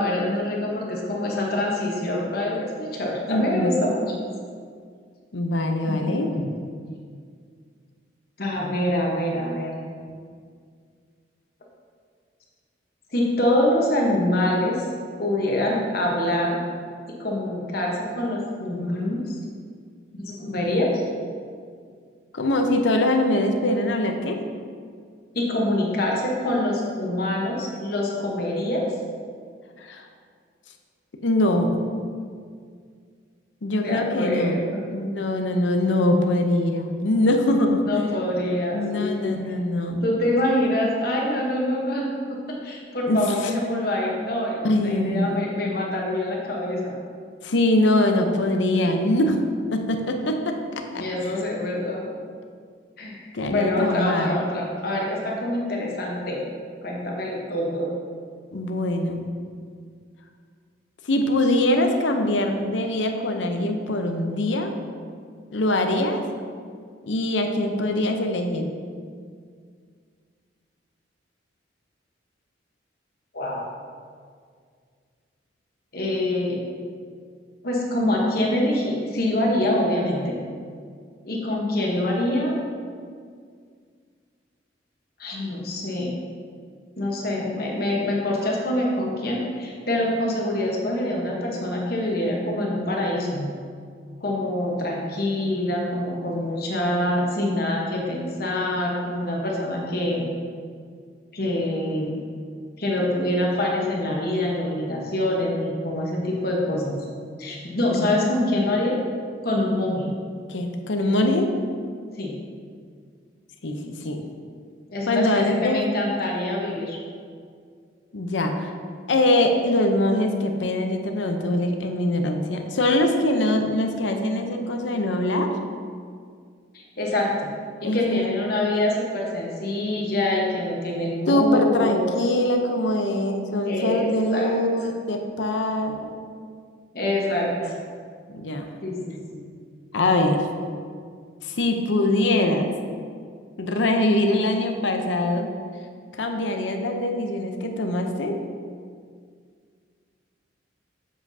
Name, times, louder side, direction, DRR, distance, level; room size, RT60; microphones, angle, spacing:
voice 1, 0.0-4.1 5.9-6.5 8.4-9.7 13.1-14.9 15.2-16.6 17.2-19.4 20.2-21.0 25.3-28.9 33.8-34.8 37.8-39.3 40.0-47.0 51.0-52.1 53.0-56.4 56.8-57.9 73.3-73.7 75.9-76.7 77.6-80.4 81.2-82.6 85.2-86.1 87.0-93.5 94.2-100.3 101.3-102.2 102.8-107.0 107.4-109.0 109.4-110.1 112.2-112.3 114.9-117.0 126.7-127.5 127.8-132.1 133.6-134.5 136.9-137.7 138.8-139.2, left 1 dB, 55° left, -2 dB, 1.1 m, -25 dB
voice 2, 3.3-3.8 5.3-6.3 22.3-24.4 29.8-30.0 31.2-31.8 33.6-34.6 34.9-37.8 38.7-40.0 43.1-43.2 44.6-45.4 47.4-49.4 49.7-50.6 50.9-51.0 53.3-54.4 58.5-59.3 61.1-64.7 65.5-66.2 67.0-68.7 107.9-108.1 110.5-111.5 113.6-114.2 115.1-115.8 118.1-118.7 119.1-125.5 127.8-128.3 131.3-136.1 137.4-137.7 138.3-138.7 139.9-140.5 141.4-142.7 143.6-145.5 146.2-148.4, left 1 dB, 80° left, 5 dB, 0.7 m, -23 dB
7.4 x 7.3 x 2.7 m, 2.1 s
head